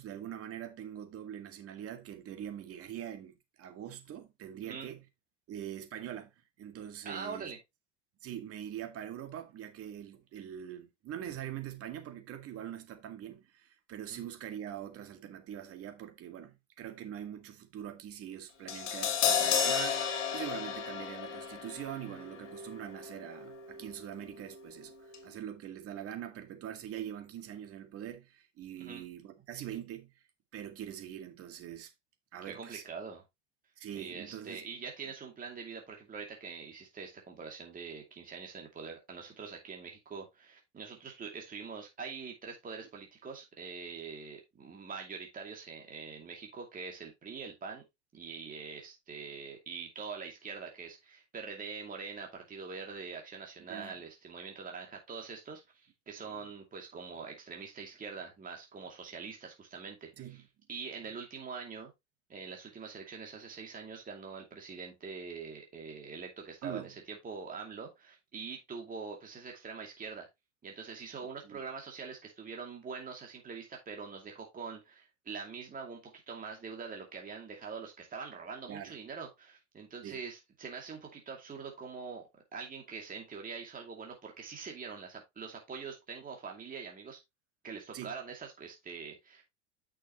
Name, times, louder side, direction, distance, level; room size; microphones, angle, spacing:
voice 1, 0.0-5.0 5.5-6.3 6.6-7.5 8.2-30.2 30.5-31.9 32.3-32.8 33.8-34.6 53.7-54.0 56.3-56.4 60.2-60.4 66.6-66.9 71.4-71.6 78.7-78.9 80.0-80.2 87.9-88.1, right 10 dB, 40° right, 1.9 m, -43 dB
voice 2, 7.0-7.6 14.1-14.2 28.8-29.0 32.4-33.2 33.9-47.8 48.1-60.4 60.7-61.9 62.3-70.3 70.6-82.2 82.5-87.2 87.6-89.4, right 5 dB, 25° right, 2.6 m, -44 dB
Crash cymbal, 18.7-24.8 25.1-25.2, left 8 dB, 70° left, 2.3 m, -34 dB
8.8 x 6.3 x 3.0 m
hypercardioid pair, 95°, 37 cm